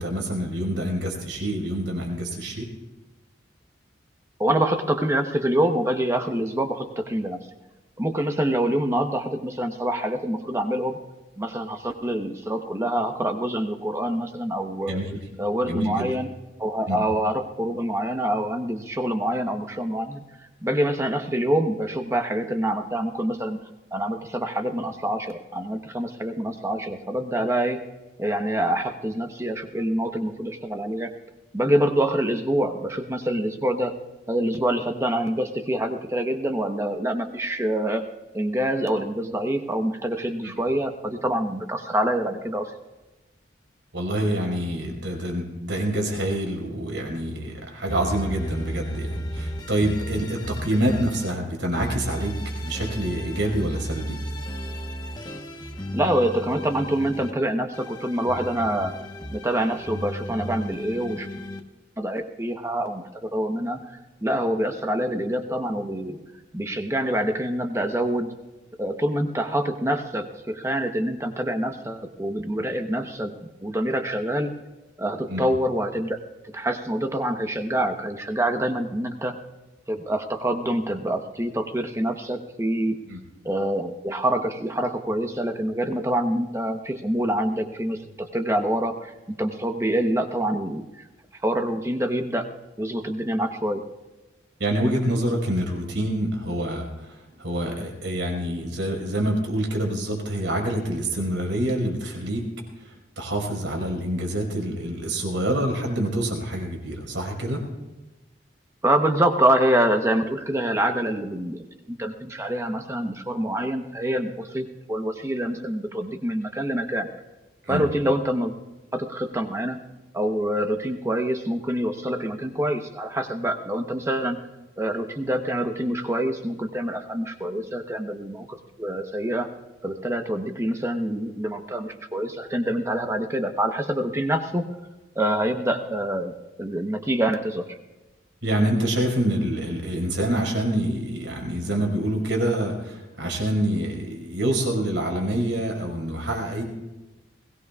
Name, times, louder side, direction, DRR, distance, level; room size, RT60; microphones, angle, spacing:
voice 1, 0.0-2.7 14.8-15.2 15.6-16.1 16.9-17.0 40.4-40.5 43.9-54.2 75.3-75.4 83.1-83.2 94.6-102.5 102.8-107.6 117.6-117.9 138.4-146.6, right 1 dB, 85° right, 1 dB, 4.8 m, -26 dB
voice 2, 4.4-7.4 8.0-11.0 11.4-15.0 15.4-16.3 16.6-20.2 20.6-23.6 23.9-27.8 28.2-31.1 31.5-33.9 34.3-38.0 38.3-42.7 55.9-58.9 59.3-61.3 62.0-66.2 66.5-68.3 68.8-73.3 73.6-74.5 75.0-76.2 76.5-79.4 79.9-83.0 83.4-90.8 91.4-92.5 92.8-93.8 108.8-111.6 111.9-117.1 117.7-118.5 118.9-119.8 120.1-124.4 124.8-129.5 129.8-134.6 135.1-136.3 136.6-137.8, right 1 dB, 15° right, 5 dB, 0.9 m, -26 dB
sound 1, 47.9-51.3 51.7-57.3 57.7-61.6, equal, 20° left, 1.1 m, -34 dB
21.5 x 17.5 x 2.4 m, 1.1 s
head